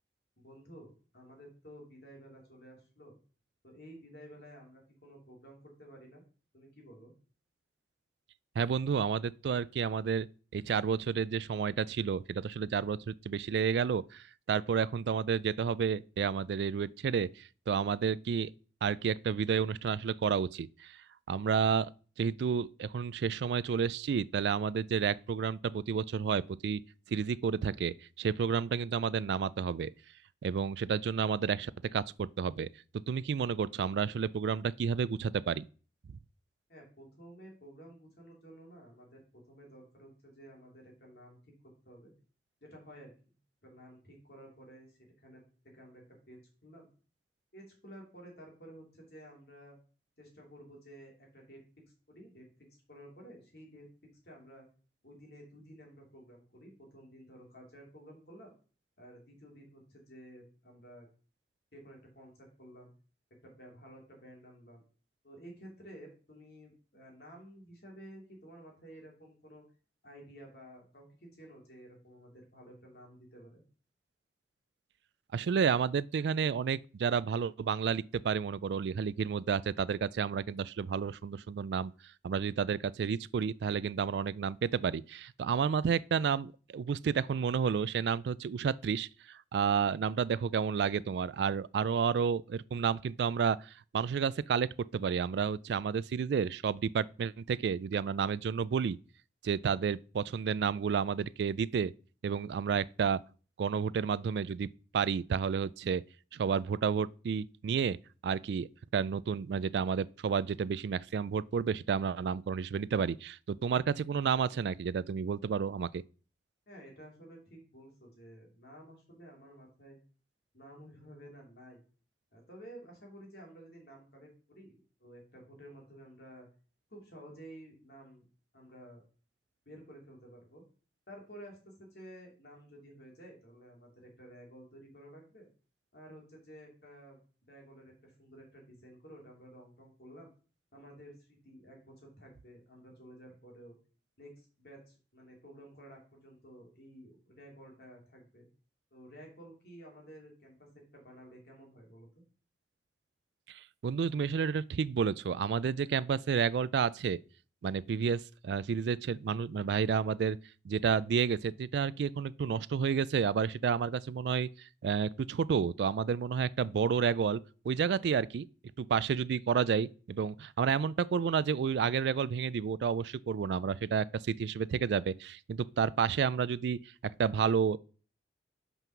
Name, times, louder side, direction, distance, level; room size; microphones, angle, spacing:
voice 1, 0.4-3.2 3.6-6.2 6.5-7.1 36.7-41.5 41.8-42.1 42.6-43.1 43.6-45.4 45.7-46.9 47.5-49.8 50.2-51.6 52.1-52.4 52.9-53.8 54.2-54.6 55.0-58.5 59.0-61.1 61.7-62.9 63.4-64.8 65.2-69.6 70.0-73.6 116.7-120.0 120.5-121.8 122.3-124.7 125.0-126.5 126.9-128.3 128.5-129.0 129.6-130.6 131.1-135.5 135.9-140.3 140.7-143.8 144.2-148.5 148.9-152.2, right 1 dB, 60° left, 3.0 m, -53 dB
voice 2, 8.6-10.3 10.5-18.5 18.8-21.0 21.3-21.9 22.2-26.8 27.1-29.9 30.4-32.7 33.1-35.7 75.3-81.9 82.2-94.7 94.9-99.0 99.4-101.9 102.2-103.2 103.6-104.7 104.9-106.0 106.3-108.0 108.2-108.7 108.9-116.0 153.5-157.2 157.6-160.4 160.7-164.5 164.8-167.4 167.6-168.5 168.8-176.8 177.2-177.8, right 6 dB, 70° right, 0.3 m, -31 dB
5.7 x 5.5 x 5.9 m
head